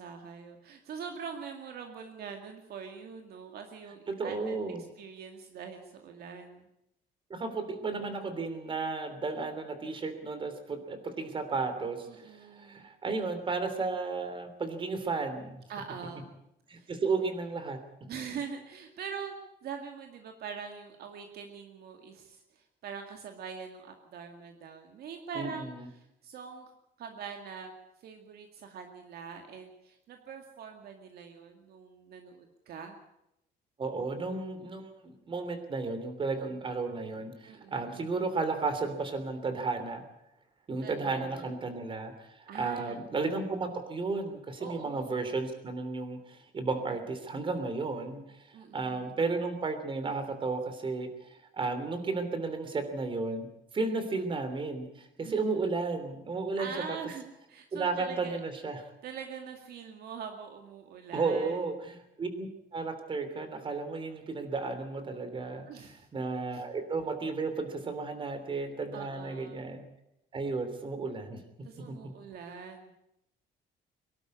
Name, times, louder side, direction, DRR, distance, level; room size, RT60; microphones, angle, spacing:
voice 1, 0.0-4.6 5.0-6.7 12.1-12.9 15.7-16.3 16.7-16.9 18.1-19.3 19.6-26.7 27.0-27.7 28.0-33.0 37.4-37.9 40.8-41.5 42.5-43.0 44.6-45.1 48.5-49.0 55.2-55.5 56.6-58.4 58.7-61.6 65.7-66.1 66.5-66.6 68.9-69.7 71.6-72.9, right 6 dB, 65° right, 4 dB, 2.2 m, -43 dB
voice 2, 4.1-4.9 7.3-15.6 16.7-17.8 25.3-25.9 33.8-40.0 40.7-53.5 53.7-57.0 57.7-58.8 61.1-62.5 62.7-69.8 70.3-71.4 71.9-72.0, right 3 dB, 30° right, 9 dB, 3.2 m, -33 dB
23.0 x 12.0 x 9.6 m, 0.85 s
cardioid pair, 155°, 17 cm